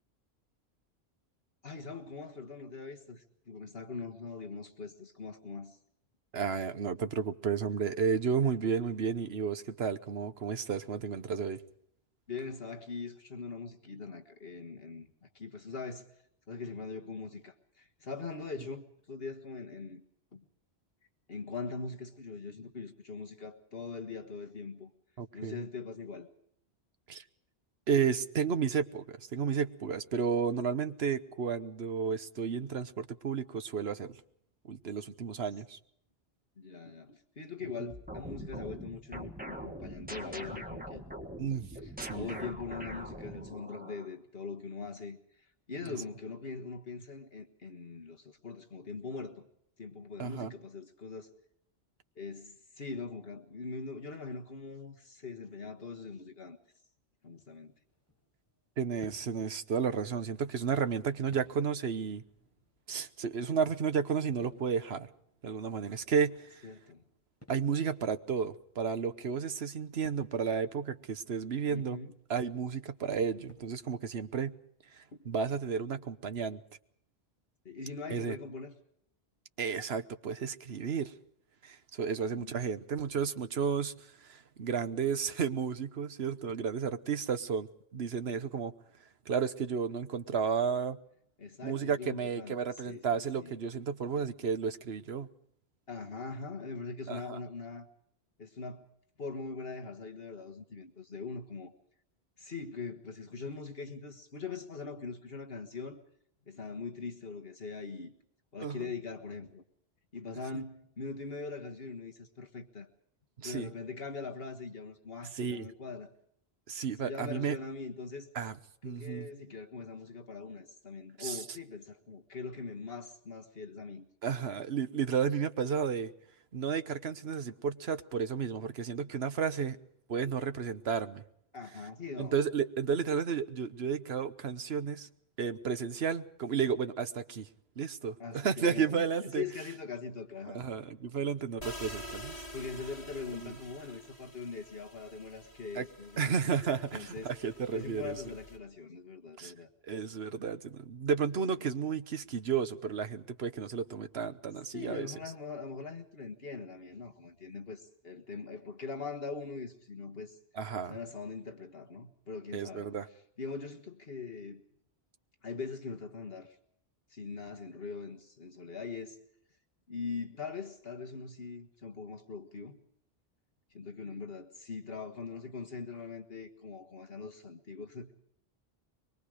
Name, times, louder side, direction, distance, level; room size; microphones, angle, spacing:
voice 1, 1.6-5.8 12.3-16.1 16.5-20.0 20.3-20.5 21.3-24.9 25.3-26.3 36.6-41.0 41.8-49.5 49.8-51.3 52.2-56.6 57.2-57.7 66.6-67.0 71.7-72.1 77.7-78.7 82.2-82.6 91.4-92.6 92.9-93.6 95.9-97.9 98.4-98.9 99.2-101.7 102.4-106.0 106.5-108.1 108.5-109.6 110.1-112.9 113.4-116.1 117.0-118.3 118.8-124.1 131.5-132.4 138.2-140.6 142.5-146.5 146.9-147.3 147.7-149.7 151.4-151.7 154.7-160.4 160.9-164.6 165.4-166.6 167.1-169.2 169.9-172.8 173.7-178.1, left 4 dB, 65° left, 1.8 m, -42 dB
voice 2, 6.3-11.6 25.2-25.7 27.1-27.2 27.9-34.2 34.7-35.8 37.8-37.9 41.4-41.7 42.0-42.3 50.2-50.5 58.8-62.2 62.9-65.1 65.4-66.6 67.5-72.0 72.3-74.6 74.9-76.6 78.1-78.3 79.6-81.1 81.6-83.9 84.3-88.7 89.3-91.0 91.6-95.3 97.1-97.4 108.6-108.9 110.5-110.6 113.4-113.7 115.3-115.7 116.7-117.6 118.3-118.5 118.8-119.3 121.2-121.4 124.2-126.1 126.5-129.8 130.1-131.2 132.2-135.1 135.4-137.5 137.8-139.4 140.5-142.4 143.3-143.5 145.8-145.9 146.2-148.2 149.4-149.5 149.8-155.1 160.6-161.0 162.5-163.1, right 6 dB, 70° right, 1.3 m, -32 dB
sound 1, 37.9-44.1, equal, 10° right, 1.7 m, -43 dB
sound 2, 57.3-74.5, equal, 15° left, 7.2 m, -62 dB
sound 3, 141.6-148.6, left 1 dB, 35° left, 3.7 m, -48 dB
24.0 x 22.0 x 5.0 m
omnidirectional pair, 1.1 m